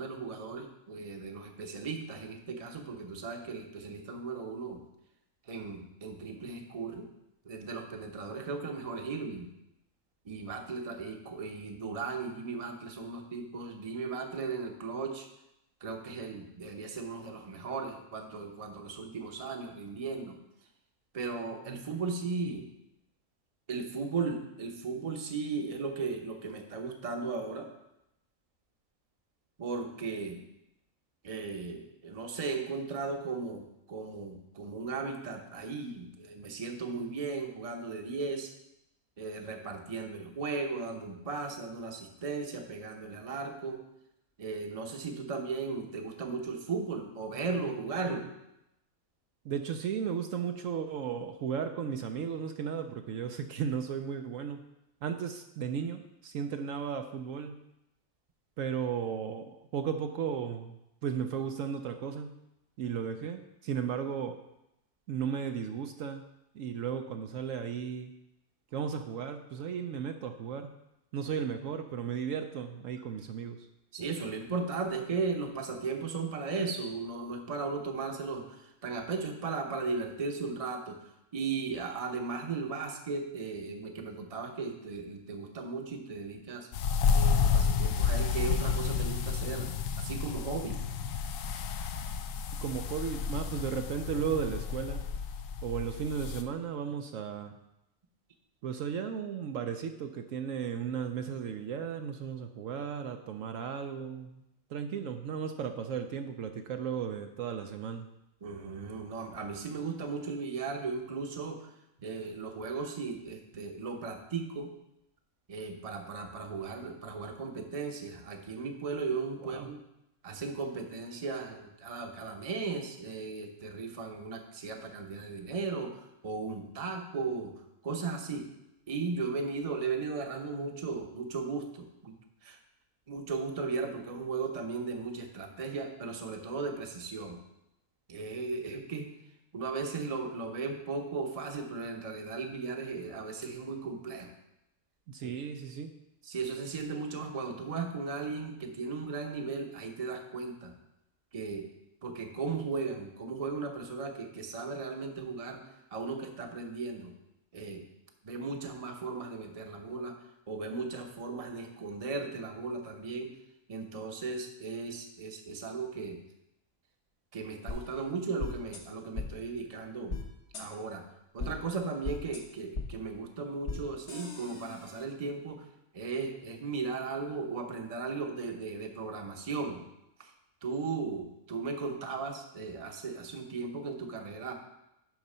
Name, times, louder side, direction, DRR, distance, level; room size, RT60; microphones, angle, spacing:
voice 1, 0.0-4.8 5.5-7.1 7.4-9.5 10.2-15.3 15.8-20.4 21.1-22.7 23.7-27.7 29.6-30.4 31.2-38.5 39.2-43.8 44.4-48.3 73.9-81.0 81.3-86.7 87.1-89.7 90.0-90.8 91.5-91.6 108.4-111.7 112.0-114.7 115.5-119.8 120.2-127.5 127.8-128.5 128.9-132.1 132.4-132.6 133.1-137.4 138.1-139.1 139.5-144.3 145.2-145.3 146.2-150.7 151.3-151.7 152.0-155.6 155.9-157.1 157.5-157.8 158.2-160.2 160.5-163.3 163.7-166.2 167.3-170.2 170.6-171.0 171.3-175.6 175.9-179.8 180.2-180.3 180.6-184.5, right 4 dB, 30° right, 3 dB, 0.8 m, -36 dB
voice 2, 49.4-54.6 55.0-57.6 58.6-62.3 62.8-64.4 65.1-66.2 66.5-68.1 68.7-70.7 71.1-73.7 92.6-95.0 95.6-97.6 98.6-104.4 104.7-108.1 119.4-119.7 145.1-145.9, right 7 dB, 70° right, 6 dB, 0.9 m, -35 dB
Calm Ocean Breeze Simulation, 86.7-96.4, left 6 dB, 75° left, 1.0 m, -30 dB
sound 1, 167.7-167.8 168.4-168.8 169.1-169.3 170.1-170.2 170.5-170.6 171.4-171.5 172.0-172.4 172.7-172.9 173.6-173.8 174.1-175.0, left 3 dB, 55° left, 1.3 m, -37 dB
11.0 x 4.0 x 5.4 m, 0.86 s
omnidirectional pair, 1.5 m